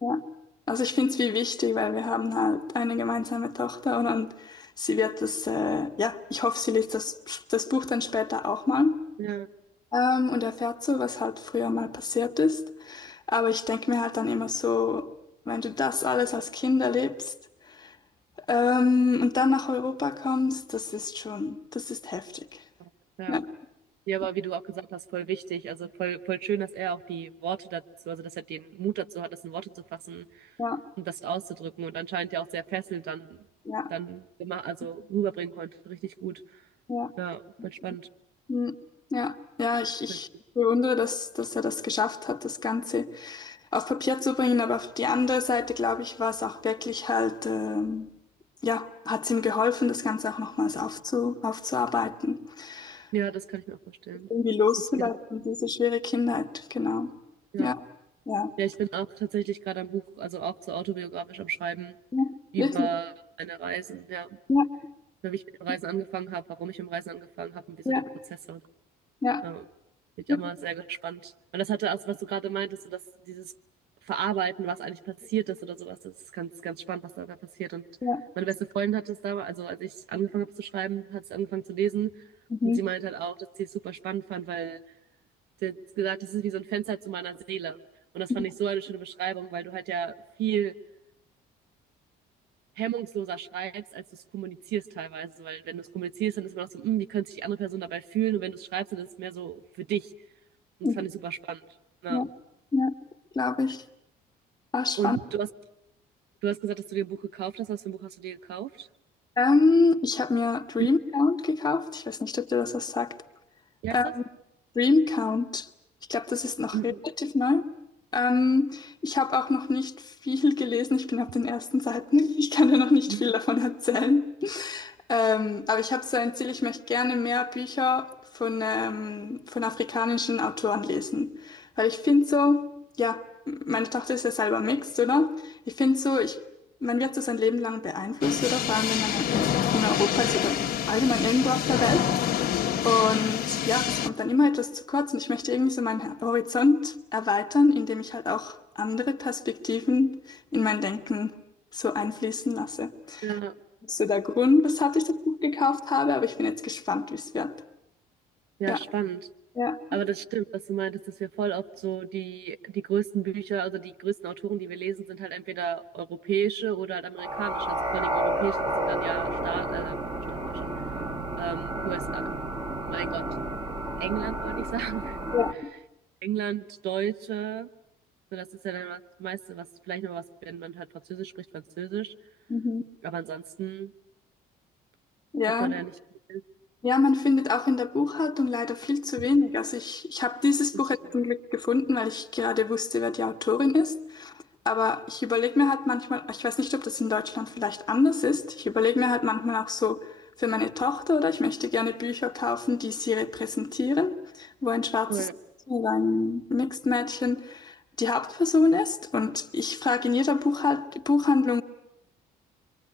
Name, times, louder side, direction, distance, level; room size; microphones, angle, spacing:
voice 1, 0.7-9.0 9.9-15.0 15.4-17.3 17.7-17.9 18.5-22.6 23.3-23.5 30.6-30.8 33.6-33.9 36.9-37.1 38.5-38.7 39.1-40.3 40.5-48.1 48.6-53.1 54.3-57.1 57.6-57.8 58.3-58.5 62.1-62.9 64.5-64.7 67.8-68.1 69.2-69.4 70.3-70.4 78.0-78.2 82.5-82.8 88.3-88.4 100.8-101.0 102.1-102.3 102.7-102.9 103.3-103.8 104.7-105.2 109.4-113.1 113.9-114.2 114.7-115.7 116.1-117.6 118.1-132.7 133.0-136.4 136.8-142.3 142.8-151.3 151.7-153.2 153.9-157.5 158.7-158.8 159.6-160.0 175.3-175.7 182.5-182.8 185.3-185.8 186.8-205.3 205.7-211.6, left 4 dB, 25° left, 1.6 m, -26 dB
voice 2, 24.1-30.5 31.0-33.4 33.9-36.6 37.2-38.1 40.1-40.2 53.1-53.8 54.1-54.3 55.0-55.1 57.5-57.7 58.6-61.9 62.5-63.1 63.4-64.4 65.2-67.8 68.5-68.6 69.4-69.6 70.2-73.0 73.3-73.5 74.0-77.9 78.4-82.1 82.6-84.8 85.6-87.8 88.1-90.7 92.8-94.0 94.3-100.1 100.8-101.7 102.0-102.2 105.0-105.5 106.4-108.9 110.8-110.9 113.8-114.1 116.7-117.0 123.1-123.2 153.2-153.6 158.6-159.2 159.9-170.0 170.3-170.7 171.4-172.4 172.9-173.2 174.0-175.2 176.2-177.7 178.3-182.1 183.0-183.9 185.6-185.9 186.3-186.4 205.1-205.3, right 9 dB, 75° right, 1.1 m, -32 dB
sound 1, 138.2-144.1, left 10 dB, 60° left, 1.4 m, -27 dB
sound 2, 167.2-175.5, right 1 dB, 30° right, 2.7 m, -31 dB
25.5 x 23.5 x 9.6 m
cardioid pair, 110°, 17 cm